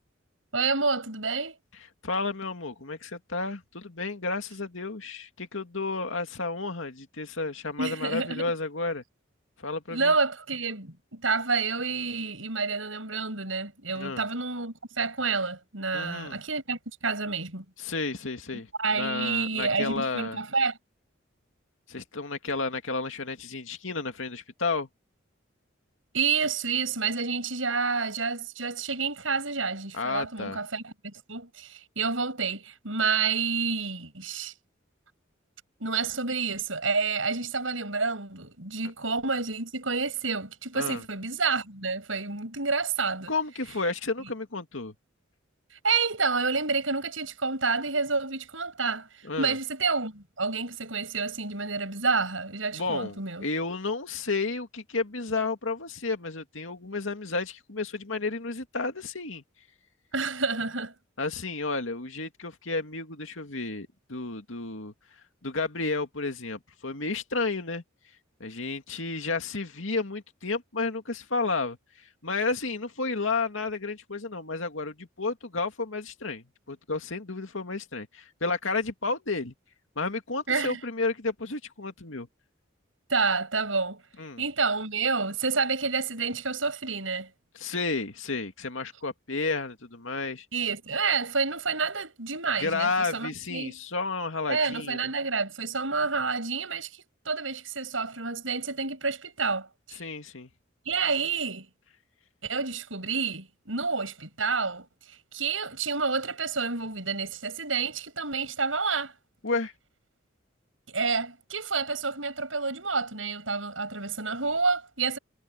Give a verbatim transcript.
Oi, amor, tudo bem? Fala, meu amor, como é que você tá? Tudo bem, graças a Deus. O que que eu dou essa honra de ter essa chamada maravilhosa agora? Fala pra mim. Não, é porque tava eu e, e Mariana lembrando, né? Eu Ah, tava num café com ela, na, uhum. aqui perto de casa mesmo. Sei, sei, sei. Na, Aí a gente foi no naquela. café. Vocês estão naquela, naquela lanchonetezinha de esquina na frente do hospital? Isso, isso, mas a gente já, já, já cheguei em casa já. A gente foi Ah, lá, tomou um tá. café, conversou e eu voltei. Mas não é sobre isso. É, a gente tava lembrando de como a gente se conheceu. Que, tipo assim, Ah, foi bizarro, né? Foi muito engraçado. como que foi? Acho que você nunca me contou. Então, eu lembrei que eu nunca tinha te contado e resolvi te contar. Mas Ah. você tem algum- alguém que você conheceu assim de maneira bizarra? Eu já te conto o Bom, meu. eu não sei o que que é bizarro pra você, mas eu tenho algumas amizades que começou de maneira inusitada, sim. Assim, olha, o jeito que eu fiquei amigo, deixa eu ver, do, do, do Gabriel, por exemplo, foi meio estranho, né? A gente já se via há muito tempo, mas nunca se falava. Mas assim, não foi lá nada grande coisa, não. Mas agora, o de Portugal foi mais estranho. De Portugal, sem dúvida, foi mais estranho. Pela cara de pau dele. Mas me conta o seu primeiro, que depois eu te conto o meu. Tá, tá bom. Hum, Então, o meu, você sabe aquele acidente que eu sofri, né? sei, sei, que você machucou a perna e tudo mais. Isso. É, foi, não foi nada demais, né? Foi só uma. Grave, sim, só uma É, não foi raladinha, né? nada grave. Foi só uma raladinha, mas que toda vez que você sofre um acidente, você tem que ir pro hospital. Sim, sim. E aí, eu descobri no hospital que tinha uma outra pessoa envolvida nesse acidente que também estava lá. Ué, É, que foi a pessoa que me atropelou de moto, né? Eu tava atravessando a rua e essa.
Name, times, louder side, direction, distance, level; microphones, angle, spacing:
voice 1, 0.5-1.5 7.8-8.5 9.9-17.7 18.8-20.8 26.1-34.5 35.8-43.3 45.8-49.1 49.4-53.5 60.1-60.9 80.5-80.8 83.1-84.0 84.4-87.3 90.5-93.8 94.5-97.0 97.3-100.0 100.9-101.7 102.4-109.1 110.9-115.2, right 4 dB, 85° right, 7.5 m, -29 dB
voice 2, 2.0-9.0 9.6-10.1 13.9-14.2 15.9-16.4 17.8-20.4 21.9-24.9 29.9-30.6 40.7-41.0 43.3-44.9 49.2-49.6 52.7-59.4 61.2-64.9 65.4-67.8 68.4-71.8 72.2-79.5 80.0-82.3 84.2-84.4 87.5-90.5 92.6-95.1 100.0-100.5 109.4-109.7, left 3 dB, 85° left, 2.3 m, -32 dB
head